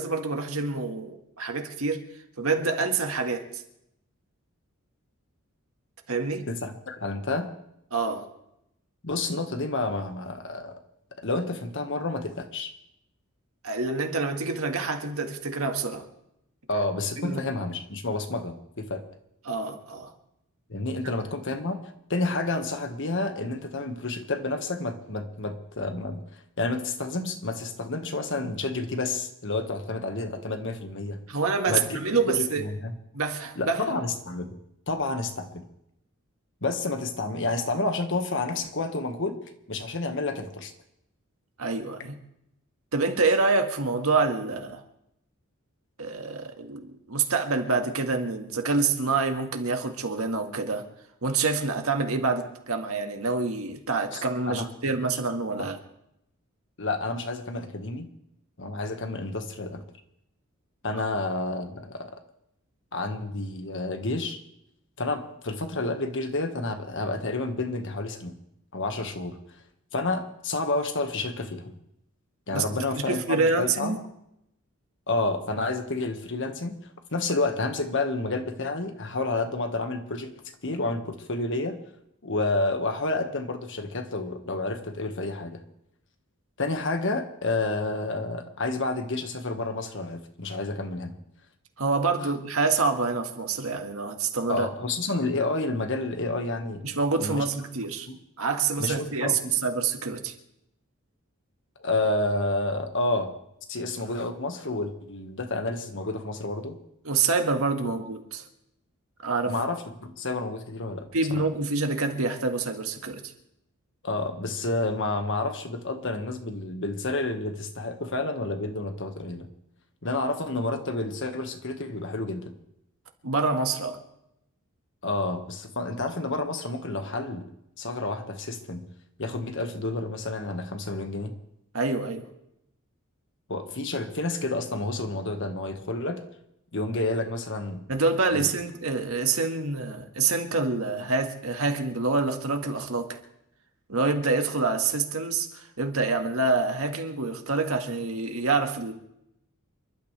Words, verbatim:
برضو بروح جيم وحاجات كتير، فببدأ انسى الحاجات. أنت فاهمني؟ تسعة اتعلمتها. اه. بص النقطة دي ما, ما, ما لو انت فهمتها مرة ما تقلقش. لان انت لما تيجي تراجعها هتبدأ تفتكرها بسرعة. اه بس تكون فاهمها، مش مش مبصمجة، في فرق. اه اه. يعني انت لما تكون فاهمها. تاني حاجة انصحك بيها ان انت تعمل بروجكتات بنفسك، ما ت- ما ت- ما ت- ما- يعني ما تستخدمش ما تستخدمش مثلا شات جي بي تي بس اللي هو انت تعتمد عليه اعتماد مية في المية. هو انا ما تجيب بستعمله بس. بروجكت معين. بفهم لا طبعا بفهم. استعمله، طبعا استعمله. بس ما تستعمل يعني استعمله عشان توفر على نفسك وقت ومجهود، مش عشان يعمل لك التاسك. ايوه ايوه. طب انت ايه رأيك في موضوع ال- آه، المستقبل بعد كده، ان الذكاء الاصطناعي ممكن ياخد شغلنا وكده؟ وانت شايف ان هتعمل ايه بعد الجامعة؟ يعني ناوي تع- تكمل بص انا ماجستير مثلا ولا؟ اه لا انا مش عايز اكمل اكاديمي، انا عايز اكمل اندستريال اكتر. انا عندي جيش، فانا في الفتره اللي قبل الجيش ديت انا هبقى, هبقى تقريبا بندنج حوالي سنه او عشر شهور. فانا صعب قوي اشتغل في شركه فيهم، يعني بس ربنا وفقني تشوف طبعا مش فريلانسنج. هينفع. اه فانا عايز اتجه للفريلانسنج، وفي نفس الوقت همسك بقى المجال بتاعي، هحاول على قد ما اقدر اعمل بروجكتس كتير واعمل بورتفوليو ليا، و- واحاول اقدم برضه في شركات لو لو عرفت اتقبل في اي حاجه. تاني حاجه آه عايز بعد الجيش اسافر بره مصر لو عرفت، مش عايز اكمل هنا. هو برضو الحياة صعبة هنا في مصر، يعني لو هتستمر. اه خصوصا الاي اي، المجال الاي اي يعني مش موجود في مش مصر كتير، عكس مثلا مش سي اس متطور. والسايبر سيكيورتي. اه اه سي اس موجوده قوي في مصر، والداتا اناليسيس موجوده في مصر برضه. والسايبر برضو موجود، ما اعرف. اعرفش السايبر موجود كتير ولا لا في بنوك بصراحه. وفي شركات بيحتاجوا سايبر سيكيورتي. اه بس ما ما اعرفش بتقدر الناس بال- بالسعر اللي تستحقه فعلا، ولا بيدوا مرتبات قليله. اللي انا اعرفه ان مرتب السايبر سيكيورتي بيبقى حلو جدا. بره مصر اه. اه بس ف... انت عارف ان بره مصر ممكن لو حل ثغره واحده في سيستم ياخد مية ألف دولار مثلا، يعني خمسة مليون جنيه. ايوه ايوه. هو في شركة في ناس كده اصلا مهووسه بالموضوع ده، ان هو يدخل لك يقوم جاي لك مثلا. دول بقى ال- الاسن الاسن اسينكال هاكينج، اللي هو الاختراق الاخلاقي، اللي هو يبدا يدخل على السيستمز، يبدا يعمل لها هاكينج ويخترق عشان ي- يعرف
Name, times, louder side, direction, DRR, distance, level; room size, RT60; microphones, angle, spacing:
voice 1, 0.0-2.0 2.4-3.6 6.1-6.5 7.9-8.3 13.6-16.1 17.2-17.4 19.4-20.1 31.3-32.7 33.1-33.8 41.6-42.2 42.9-44.8 46.0-50.8 51.2-55.8 72.5-74.0 91.8-94.7 96.8-98.1 98.4-100.3 107.1-108.4 109.2-109.5 111.1-113.3 123.2-124.0 131.7-132.3 137.9-143.2 143.9-148.9, right 4 dB, 75° right, 5 dB, 1.7 m, -27 dB
voice 2, 6.5-7.5 9.0-10.8 11.2-12.7 16.7-19.0 20.7-31.2 31.7-32.0 32.3-32.9 33.6-34.6 34.9-35.6 36.6-39.4 39.7-40.7 54.1-54.2 54.5-54.7 55.5-55.7 56.8-58.1 58.6-59.8 60.8-62.2 62.9-64.4 65.0-68.3 68.7-69.4 69.9-71.7 72.5-74.0 75.1-76.8 77.1-80.3 80.6-81.8 82.2-85.6 86.6-91.1 92.2-92.3 94.5-96.8 97.2-97.4 98.1-98.2 98.8-99.4 101.8-103.4 103.7-106.8 107.8-107.9 109.5-111.1 111.4-111.5 114.0-119.5 120.0-122.5 125.0-127.5 127.8-128.9 129.2-131.3 133.5-136.2 136.7-137.8 138.3-138.5, left 2 dB, 60° left, 6 dB, 1.6 m, -30 dB
28.5 x 12.0 x 3.3 m, 0.80 s
head